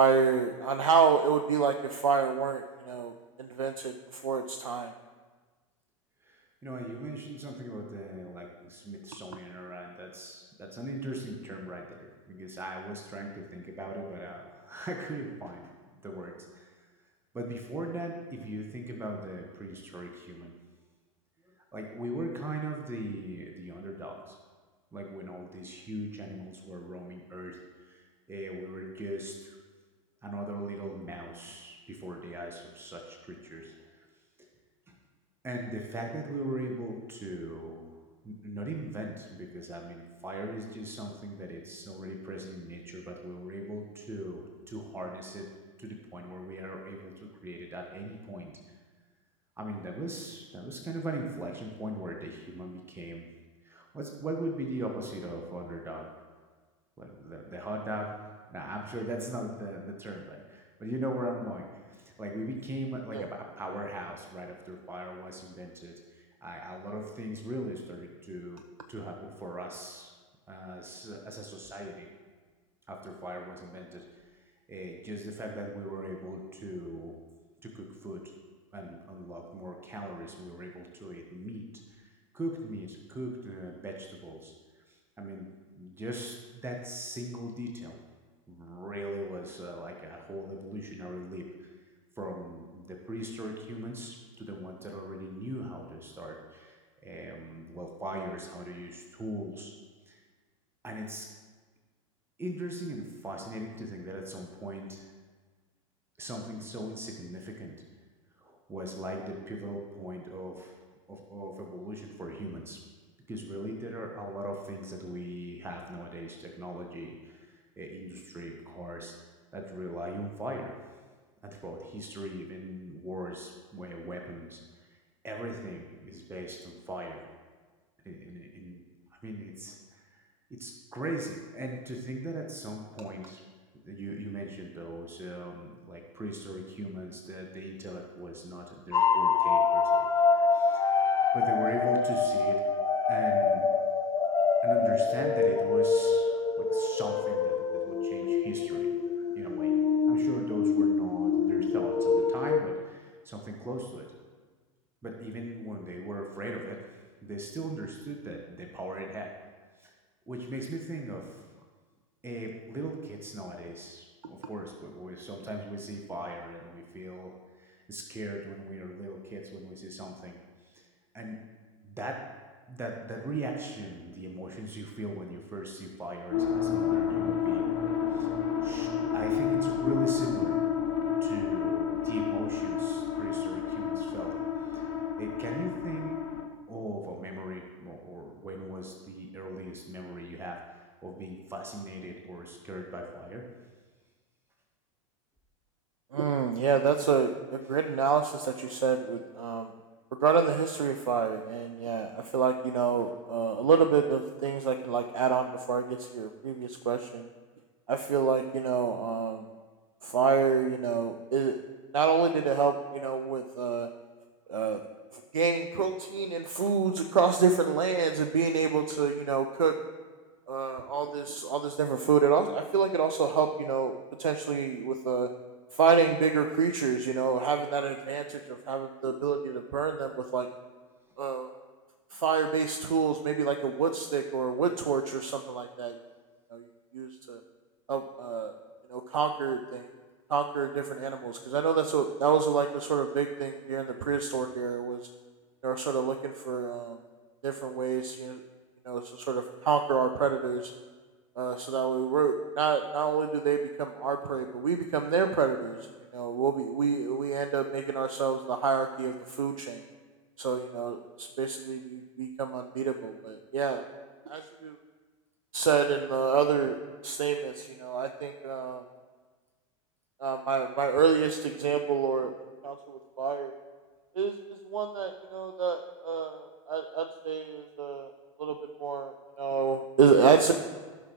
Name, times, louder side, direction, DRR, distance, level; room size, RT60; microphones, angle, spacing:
voice 1, 0.0-3.1 3.4-4.9 63.1-63.2 196.1-199.7 200.2-207.3 207.9-209.4 210.0-211.6 211.9-213.9 214.5-214.8 215.3-219.7 220.5-225.3 225.7-230.5 231.2-231.5 232.1-236.0 236.5-236.7 236.9-237.4 237.9-238.5 238.9-239.9 240.3-245.0 245.6-247.0 247.4-248.4 248.9-250.7 251.4-255.8 256.1-259.8 260.4-263.9 264.3-264.7 265.5-266.8 267.0-268.8 270.2-272.3 272.6-273.5 274.2-274.4 274.7-278.1 278.4-280.5, right 6 dB, 75° right, 8 dB, 0.4 m, -28 dB
voice 2, 6.2-16.9 17.3-20.6 21.4-24.4 24.9-29.6 30.2-34.1 34.4-34.5 34.9-35.0 35.4-38.0 38.2-45.5 45.8-48.6 49.6-53.3 53.6-56.2 57.0-68.6 68.9-70.1 70.5-72.1 72.9-74.4 74.7-77.1 77.6-78.3 78.7-81.6 81.9-84.5 84.9-87.9 88.5-91.7 92.2-99.7 100.1-100.2 100.8-101.3 102.4-105.1 106.2-107.8 108.4-110.8 111.1-112.8 113.3-119.1 119.5-120.7 121.4-125.0 125.2-127.2 128.0-128.8 129.2-130.2 130.6-133.4 133.8-140.9 141.3-142.6 143.1-143.7 144.6-148.9 149.3-149.7 150.0-154.1 155.0-159.5 159.8-159.9 160.3-161.5 162.2-170.4 170.6-170.9 171.1-171.4 171.8-172.2 172.7-177.7 178.1-178.3 178.6-180.6 181.2-184.3 184.6-186.2 186.7-193.4 197.7-197.8 203.0-203.1, right 1 dB, 15° right, 2 dB, 1.1 m, -40 dB
sound 1, 138.9-152.6, left 5 dB, 20° left, 0.5 m, -26 dB
sound 2, 176.3-186.4, left 9 dB, 55° left, 1.2 m, -30 dB
14.5 x 5.9 x 3.0 m, 1.4 s
figure-of-eight pair, 85°, 17 cm